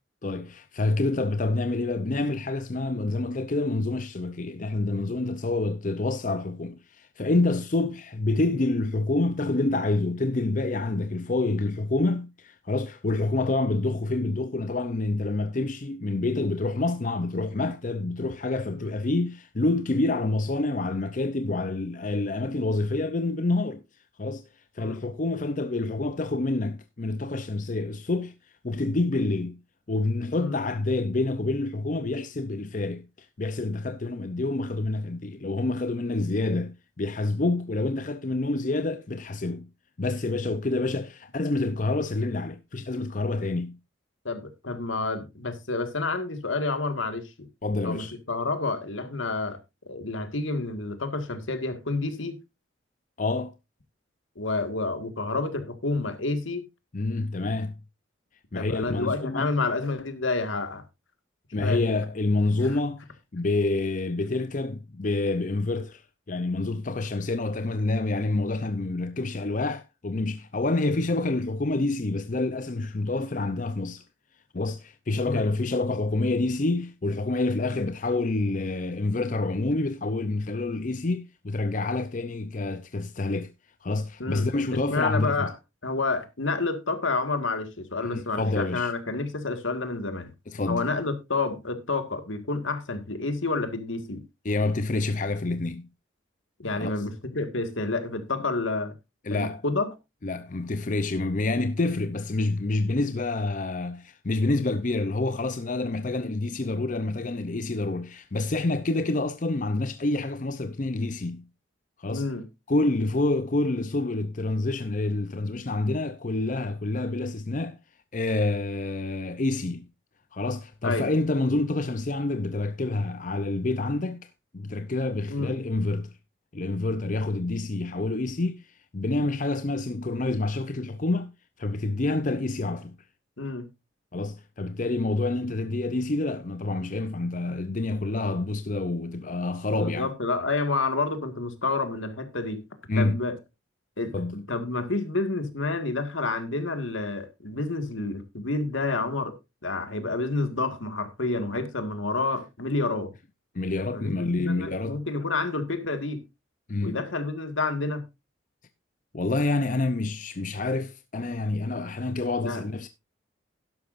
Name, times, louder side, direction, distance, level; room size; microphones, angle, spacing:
voice 1, 0.2-23.8 24.2-24.4 24.8-28.3 28.6-29.6 29.9-39.7 40.0-43.8 47.6-48.1 53.2-53.5 56.9-57.8 58.5-59.5 61.5-63.0 63.3-74.0 74.5-83.5 83.8-85.5 88.0-88.9 90.5-90.9 94.4-95.9 96.8-96.9 99.2-99.6 100.2-111.4 112.0-112.2 112.7-117.8 118.1-119.9 120.3-124.3 124.5-126.1 126.5-128.6 128.9-131.3 131.6-133.0 134.1-140.1 142.9-143.2 144.1-144.4 153.5-155.0 156.7-157.0 159.1-162.9, left 2 dB, 40° left, 0.6 m, -27 dB
voice 2, 44.3-47.5 47.8-49.6 49.9-52.4 54.4-56.6 58.6-60.8 61.6-61.8 70.7-71.0 75.2-75.4 84.2-85.5 85.8-90.3 90.7-94.2 96.6-98.9 99.3-99.9 106.1-106.3 112.1-112.5 120.8-121.1 125.3-125.6 133.4-133.7 139.7-142.6 142.9-143.4 144.0-149.4 149.6-153.1 153.9-156.2 156.8-158.1 162.4-162.6, left 3 dB, 80° left, 1.9 m, -29 dB
11.5 x 11.0 x 2.6 m
head